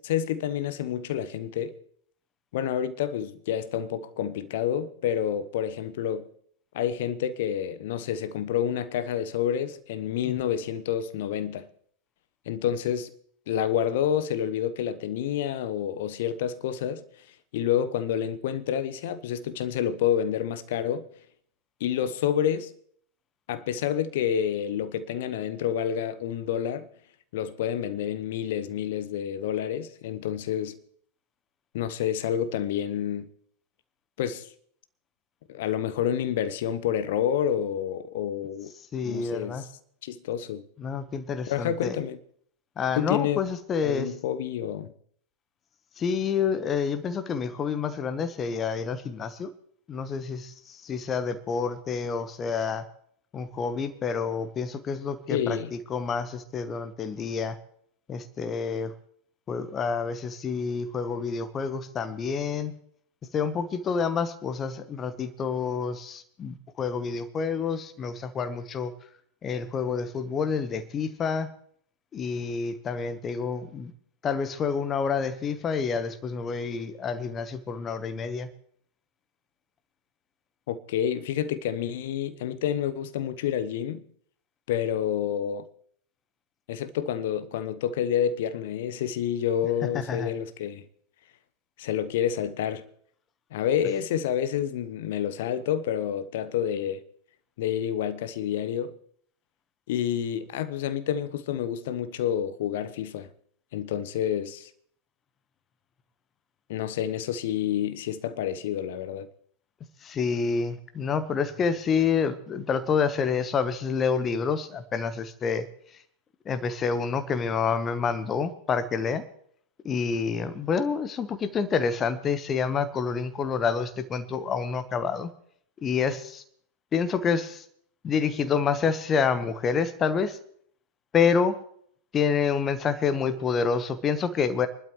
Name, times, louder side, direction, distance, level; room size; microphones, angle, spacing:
voice 1, 0.0-1.7 2.5-6.3 6.7-11.7 12.5-13.1 13.5-17.0 17.5-21.1 21.8-22.7 23.5-26.9 27.3-30.8 31.7-33.3 34.2-34.5 35.5-38.7 39.0-39.6 40.0-40.7 41.5-42.2 42.9-43.4 43.8-44.9 55.3-55.7 80.7-84.0 84.7-85.7 86.7-90.8 91.8-92.8 93.5-97.0 97.6-99.0 99.9-103.3 103.7-104.7 106.7-109.3, left 9 dB, 55° left, 1.0 m, -28 dB
voice 2, 38.9-39.6 40.8-42.0 42.8-44.1 46.0-49.5 49.9-52.8 53.3-57.6 58.1-58.9 59.5-62.8 63.3-68.9 69.4-71.5 72.1-73.9 74.2-78.5 89.9-90.3 110.0-115.7 116.4-119.2 119.8-125.3 125.8-126.4 126.9-127.6 128.0-130.4 131.1-131.6 132.1-134.7, left 6 dB, 25° left, 1.2 m, -28 dB
25.0 x 12.0 x 3.1 m
figure-of-eight pair, 90°, 0 cm